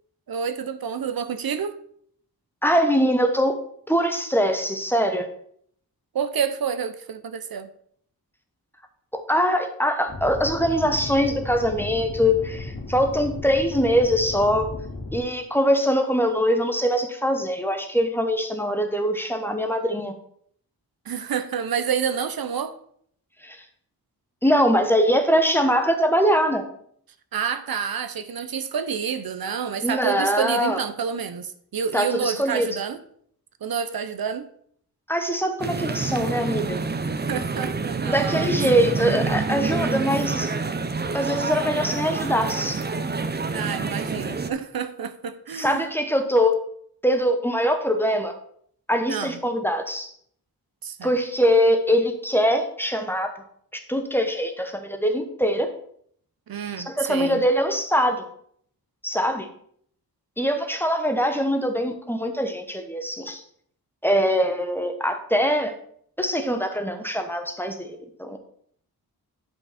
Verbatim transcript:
Oi, tudo bom? Tudo bom contigo? Ai, menina, eu tô por estresse, sério. Por que foi? O que foi que aconteceu? Ai, a- a- as organizações do casamento, faltam três meses só, e conversando com meu noivo, eu não sei mais o que fazer. Eu acho que ele realmente tá na hora de eu chamar minha madrinha. Mas ainda não chamou? Não, mas aí é pra chamar pra trabalhar, né? Ah, tá. Achei que não tinha escolhido. Não, mas tá tudo escolhido então, Não, pelo menos. E, o- tá e o tudo noivo tá escolhido. ajudando? O noivo tá ajudando? Ai, você sabe como é que eles são, né, amiga? Daquele jeito, a- ajuda, mas às vezes era melhor se nem ajudasse. Ah, imagino. Sabe o que que eu tô tendo o maior problema? A lista de Não, convidados. certo. Porque ele quer chamar de tudo que é jeito a família dele inteira, só Hum, que a família sei. dele é o Estado, sabe? E eu vou te falar a verdade, eu não me dou bem com muita gente ali, assim. É, até. Eu sei que não dá pra não chamar os pais dele, então.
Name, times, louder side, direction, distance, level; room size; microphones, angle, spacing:
voice 1, 0.3-1.8 6.1-7.7 21.1-22.8 27.3-33.0 33.6-34.5 37.1-38.5 43.5-45.8 49.1-49.4 50.8-51.1 56.5-57.4, right 7 dB, 70° right, 0.7 m, -28 dB
voice 2, 2.6-3.6 3.9-5.3 9.1-14.7 15.1-20.1 23.4-23.6 24.4-26.6 29.8-30.8 31.9-32.7 35.1-36.8 38.1-40.5 41.1-42.8 45.5-46.5 47.0-48.3 48.9-50.1 51.0-53.3 53.7-55.7 56.9-58.2 59.0-59.5 60.4-63.4 64.0-65.7 66.2-68.4, equal, 5° left, 0.9 m, -22 dB
sound 1, 10.1-15.2, left 2 dB, 45° left, 2.9 m, -35 dB
sound 2, 35.6-44.5, right 4 dB, 25° right, 0.5 m, -27 dB
10.5 x 5.6 x 4.2 m
wide cardioid pair, 145°, 37 cm